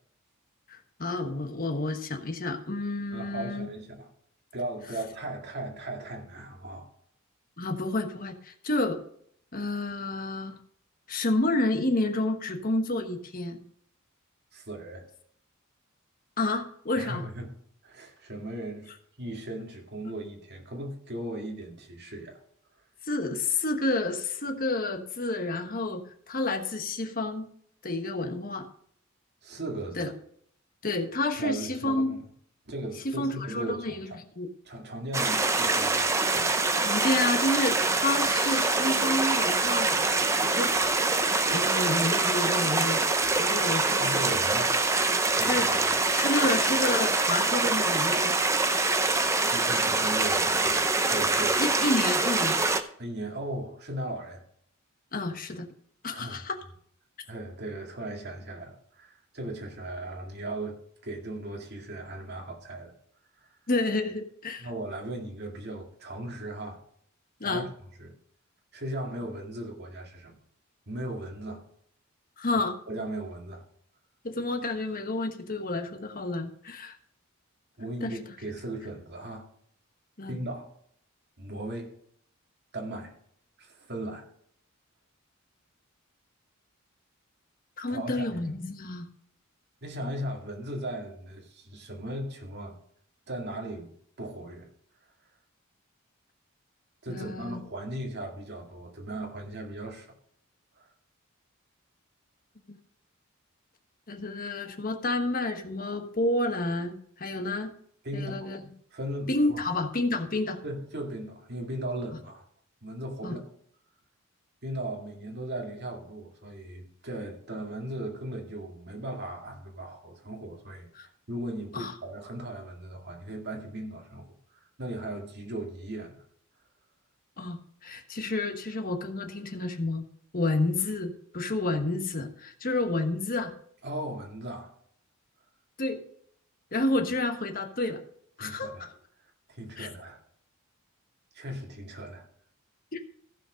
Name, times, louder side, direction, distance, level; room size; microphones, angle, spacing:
voice 1, 0.7-3.7 7.6-9.0 9.5-10.6 11.1-13.6 16.4-17.2 20.0-20.1 23.0-26.0 26.3-27.5 27.8-28.6 30.0-30.1 30.8-32.2 33.0-34.1 34.4-34.5 36.8-40.1 40.4-40.7 41.4-43.0 43.4-44.1 45.3-45.8 46.1-48.3 51.6-52.6 55.1-55.7 56.0-56.6 63.7-64.7 67.4-67.6 72.4-72.8 74.2-76.9 78.0-78.1 80.2-80.3 87.8-89.1 97.1-97.6 104.1-107.7 108.1-108.6 109.3-110.6 113.2-113.4 120.9-121.1 121.7-121.9 127.4-130.0 130.3-133.5 135.8-136.0 136.7-138.0 138.4-138.9 139.8-139.9 142.9-143.0, left 2 dB, 40° left, 1.2 m, -30 dB
voice 2, 3.1-4.1 4.5-6.9 14.5-15.1 17.0-17.5 17.8-18.9 19.2-22.4 29.4-30.1 31.4-32.2 32.7-34.3 34.7-36.5 44.0-44.8 45.4-46.0 49.5-51.6 53.0-54.4 56.1-56.4 57.3-62.9 63.4-63.6 64.6-66.8 67.4-67.7 68.0-68.1 68.7-70.3 70.9-71.6 72.9-73.7 77.8-79.5 80.3-80.7 81.4-81.9 82.7-83.1 83.6-84.3 87.9-88.4 89.8-92.8 93.3-93.9 94.2-94.7 97.0-100.1 100.8-100.9 108.0-108.5 108.9-109.6 110.6-112.5 112.8-113.4 114.6-124.3 124.8-126.2 133.8-134.7 138.4-138.9 139.5-140.2 141.3-142.3, right 1 dB, 50° right, 2.2 m, -37 dB
sound 1, 35.1-52.8, right 3 dB, 15° right, 0.6 m, -25 dB
15.5 x 5.1 x 5.1 m
head